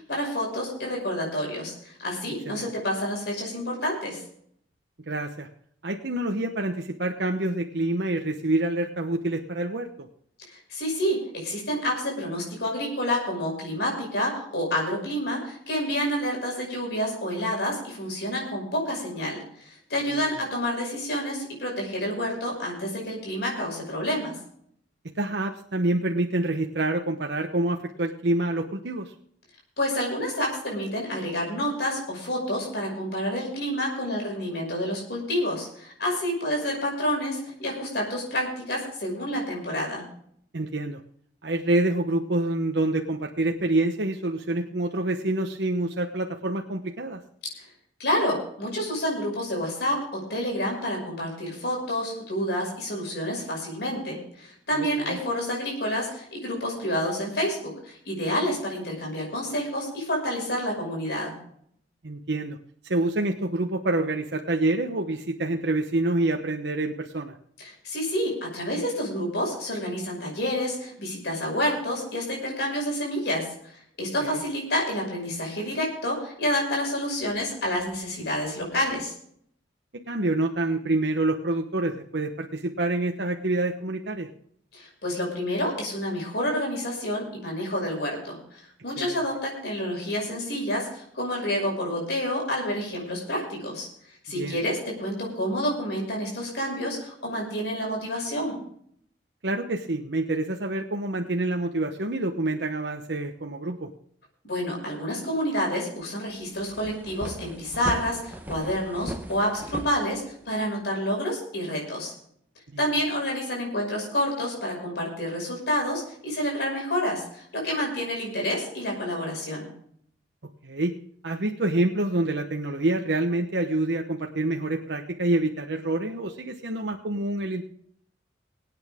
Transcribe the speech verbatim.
para fotos y recordatorios. Así no se te Excelente. pasan las fechas importantes. Gracias. ¿Hay tecnología para anticipar cambios de clima y recibir alertas útiles para el huerto? Sí, sí, existen apps de pronóstico agrícola como Climática o Agroclima que envían alertas de lluvias o heladas y funcionan con poca señal. Te ayudan a tomar decisiones y proteger el huerto antes de que el clima cause problemas. Estas apps también permiten registrar o comparar cómo afectó el clima a los cultivos. Pues algunas apps permiten agregar notas o fotos para comparar el clima con el rendimiento de los cultivos. Así puedes ver patrones y ajustar tus prácticas según la temporada. Entiendo. ¿Hay redes o grupos don- donde compartir experiencias y soluciones con otros vecinos sin usar plataformas complicadas? Claro, muchos usan grupos de WhatsApp o Telegram para compartir fotos, dudas y soluciones fácilmente. Ok. También hay foros agrícolas y grupos privados en Facebook, ideales para intercambiar consejos y fortalecer la comunidad. Entiendo. ¿Se usan estos grupos para organizar talleres o visitas entre vecinos y aprender en persona? Sí, sí, a través de estos grupos se organizan talleres, visitas a huertos y hasta intercambios de semillas. Esto Ok. facilita el aprendizaje directo y adapta las soluciones a las necesidades locales. ¿Qué cambio notan primero los productores después de participar en estas actividades comunitarias? Pues lo primero es una mejor organización y manejo del huerto. Muchos Excelente. adoptan tecnologías sencillas como el riego por goteo al ver ejemplos prácticos. Si Bien. quieres, te cuento cómo documentan estos cambios o mantienen la motivación. Claro que sí. Me interesa saber cómo mantienen la motivación y documentan avances como grupo. Bueno, algunas comunidades usan registros colectivos en pizarras, cuadernos o apps grupales para anotar logros y retos. Bien. También organizan encuentros cortos para compartir resultados y celebrar mejoras, lo que mantiene el interés y la colaboración. Ok. ¿Has visto ejemplos donde la tecnología realmente ayude a compartir mejores prácticas y evitar errores o sigue siendo más común el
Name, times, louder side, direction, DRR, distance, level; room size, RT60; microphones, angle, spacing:
voice 1, 0.1-4.2 10.4-24.4 29.8-40.1 47.6-47.7 48.0-61.4 67.6-79.1 84.7-93.9 94.2-98.6 104.4-112.1 112.8-119.7, equal, 65° left, -2 dB, 6.1 m, -29 dB
voice 2, 5.1-5.5 5.8-10.1 20.1-20.3 25.2-29.1 40.5-41.0 41.4-47.2 54.7-55.2 62.0-62.6 62.8-67.4 74.2-74.4 80.1-84.3 89.0-89.2 94.3-94.6 99.4-103.9 112.7-112.8 120.6-120.9 121.2-127.6, right 2 dB, 70° right, 3 dB, 1.0 m, -27 dB
sound 1, 106.0-106.1 106.4-110.6, equal, 10° right, 1.1 m, -37 dB
24.0 x 8.9 x 3.6 m, 0.66 s
head